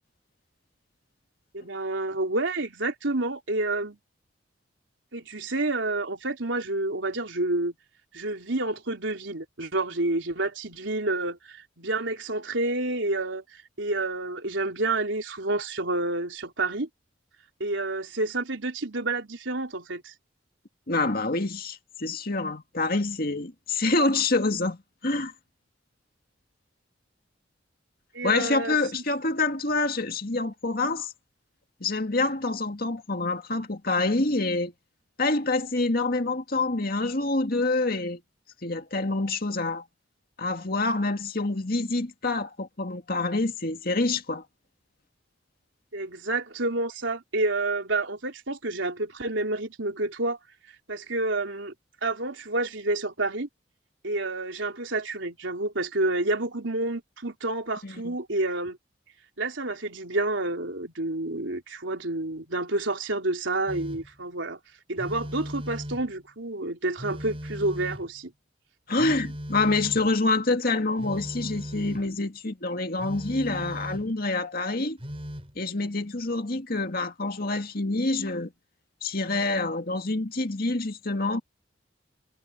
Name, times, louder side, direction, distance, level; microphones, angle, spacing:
voice 1, 1.5-4.0 5.1-7.7 8.1-16.9 17.6-20.1 28.1-29.0 45.9-50.4 50.9-51.7 52.0-53.5 54.0-58.8 59.4-64.6 64.9-68.3, right 2 dB, 80° right, 3.7 m, -29 dB
voice 2, 20.9-24.8 25.0-25.3 28.2-31.1 31.8-34.7 35.2-38.2 38.6-39.8 40.4-44.4 57.8-58.1 68.9-75.0 75.6-78.5 79.0-81.4, left 2 dB, 50° left, 2.1 m, -27 dB
Telephone, 63.7-64.2 65.0-66.2 67.0-68.2 69.0-70.2 71.0-72.1 73.0-74.2 75.0-75.5, equal, 30° right, 7.8 m, -37 dB
head